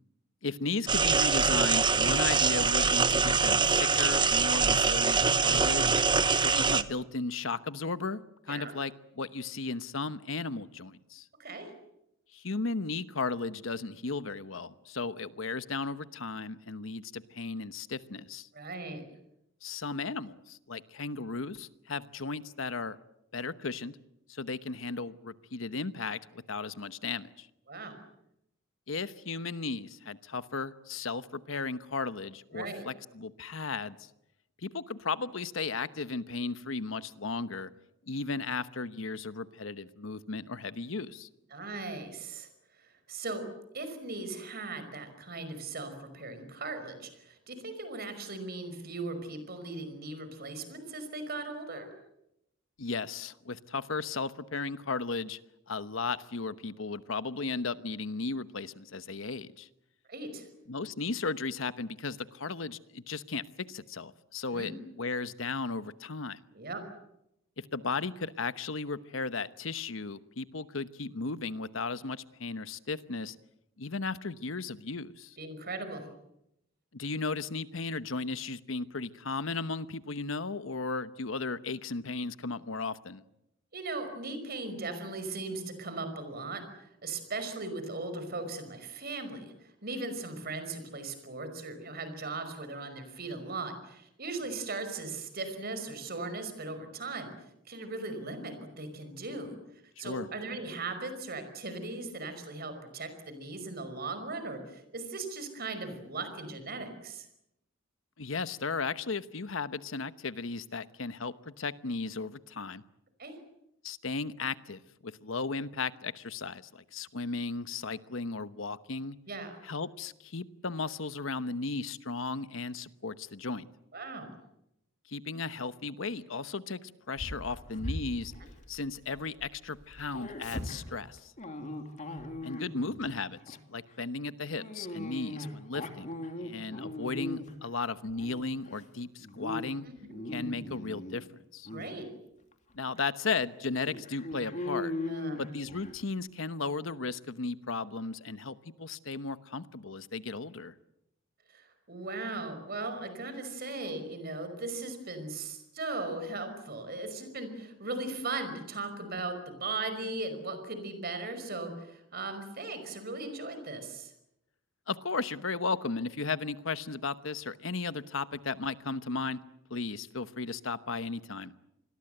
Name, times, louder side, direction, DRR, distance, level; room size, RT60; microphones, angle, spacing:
voice 1, 0.4-6.0 6.4-11.3 12.3-18.5 19.6-23.0 23.3-24.0 24.3-27.5 28.9-34.1 34.6-37.7 38.1-41.3 52.8-55.4 55.7-59.7 60.7-64.7 65.0-66.4 67.7-73.3 73.8-75.4 76.9-83.2 100.0-100.3 108.2-112.8 113.8-119.2 119.6-123.7 125.1-128.3 128.7-131.3 132.4-136.1 136.4-139.8 140.3-141.3 141.5-141.7 142.7-144.9 145.4-150.7 164.9-169.4 169.7-171.5, left 4 dB, 75° left, 14 dB, 1.0 m, -35 dB
sound 1, 0.9-6.8, right 5 dB, 25° right, 0.9 m, -24 dB
voice 2, 11.4-11.7 18.5-19.0 27.7-28.0 32.5-32.9 41.5-42.5 42.8-43.4 43.7-51.9 60.1-60.5 64.5-64.7 66.5-66.8 75.4-76.0 83.7-97.3 97.7-99.6 100.0-107.3 113.2-113.4 119.3-119.6 123.9-124.3 140.0-140.1 141.7-142.1 145.1-145.4 151.5-164.1, right 3 dB, 50° right, 9 dB, 5.4 m, -38 dB
Dog, 127.2-129.5 129.7-133.1 133.5-133.8 134.5-137.7 138.1-138.8 139.2-139.6 140.0-141.2 141.6-141.9 142.5-142.6 143.0-143.1 143.7-146.0, left 1 dB, 40° left, 2.9 m, -39 dB
27.5 x 21.0 x 8.0 m, 0.83 s
head